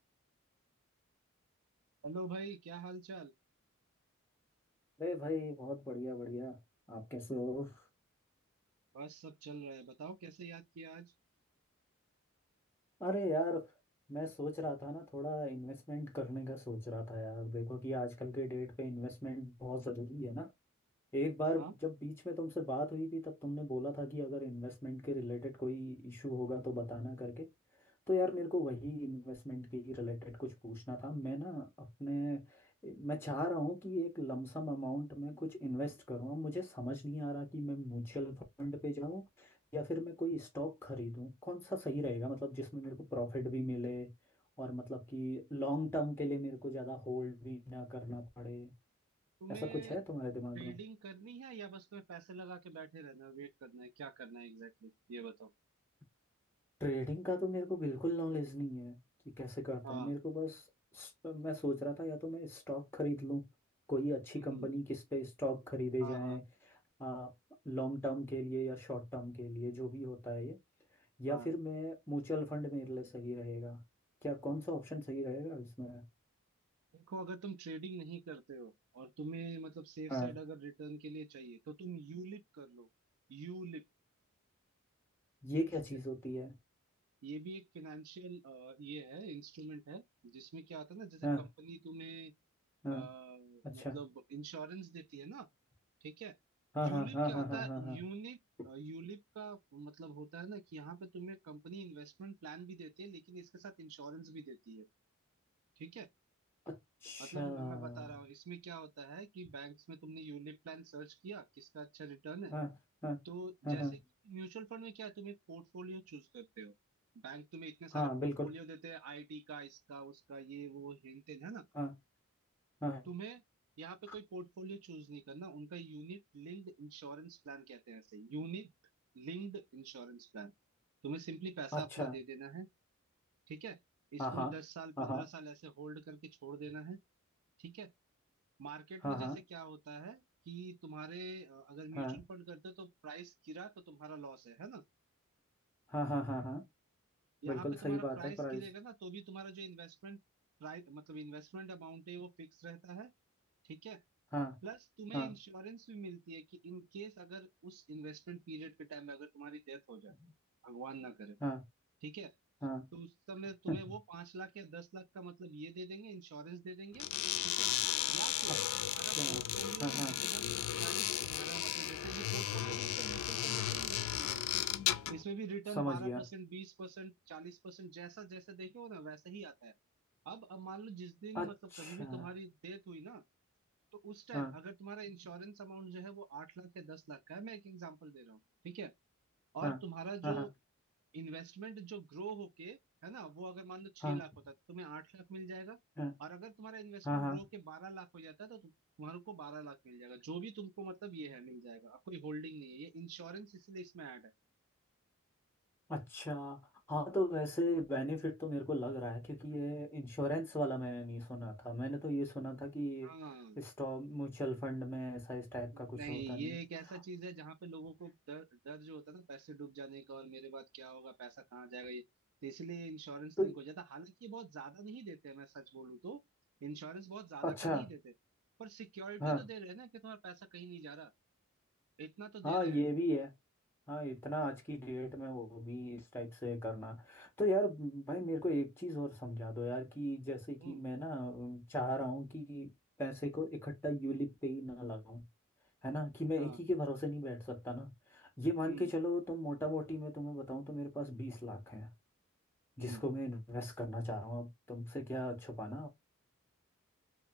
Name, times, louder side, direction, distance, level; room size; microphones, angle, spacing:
voice 1, 2.0-3.3 8.9-11.1 21.5-21.7 49.4-50.0 50.5-55.5 59.8-60.1 64.3-64.7 66.0-66.4 71.3-71.5 76.9-82.9 83.3-83.8 87.2-92.3 92.9-95.5 96.0-96.4 96.8-98.4 98.6-104.9 105.8-106.1 107.2-112.5 113.3-113.9 114.3-116.7 117.2-121.7 123.1-123.4 123.8-128.7 129.1-130.5 131.0-132.7 133.5-133.8 134.1-137.0 137.6-137.9 138.6-144.8 147.4-150.2 150.6-153.1 153.6-154.0 154.6-160.1 160.6-161.4 162.0-162.3 162.9-167.1 167.4-167.7 168.1-168.6 168.9-174.6 175.1-179.7 180.3-183.2 183.9-188.9 189.5-190.5 191.1-195.8 196.2-198.7 199.0-204.3 213.0-213.6 215.7-222.0 222.4-226.2 226.6-228.0 228.6-231.1 232.0-232.8 240.6-240.8 246.4-246.6 248.7-248.9 252.8-253.0, right 4 dB, 90° right, 0.4 m, -46 dB
voice 2, 5.0-6.6 6.9-7.8 13.0-13.7 14.1-20.5 21.1-27.5 28.1-44.1 44.6-48.7 49.5-50.7 56.8-59.0 59.4-60.6 60.9-63.5 63.9-66.4 67.0-67.3 67.7-70.6 71.2-73.8 74.2-76.0 80.1-80.3 85.4-86.5 91.2-91.4 92.8-93.1 93.6-94.0 96.7-98.0 106.7-106.8 107.0-108.1 112.5-112.7 113.0-113.2 113.6-114.0 117.9-118.5 121.7-121.9 122.8-123.0 131.7-132.1 134.2-134.5 135.0-135.2 139.0-139.4 141.9-142.2 145.9-146.6 147.5-148.6 154.3-154.6 155.1-155.3 160.2-160.3 161.4-161.6 162.6-162.9 163.7-163.8 168.5-168.6 168.9-169.4 169.8-170.2 175.8-176.2 181.3-182.3 184.3-184.5 189.6-189.8 190.2-190.5 194.0-194.2 196.0-196.1 197.0-197.4 205.9-206.6 206.9-213.1 213.6-216.6 223.4-223.5 227.4-227.9 229.2-229.4 232.4-233.3 233.9-242.7 243.0-245.2 245.8-251.9 252.8-255.9, equal, 10° left, 0.5 m, -38 dB
sound 1, 166.9-175.2, left 12 dB, 75° left, 0.3 m, -35 dB
2.8 x 2.4 x 2.5 m
head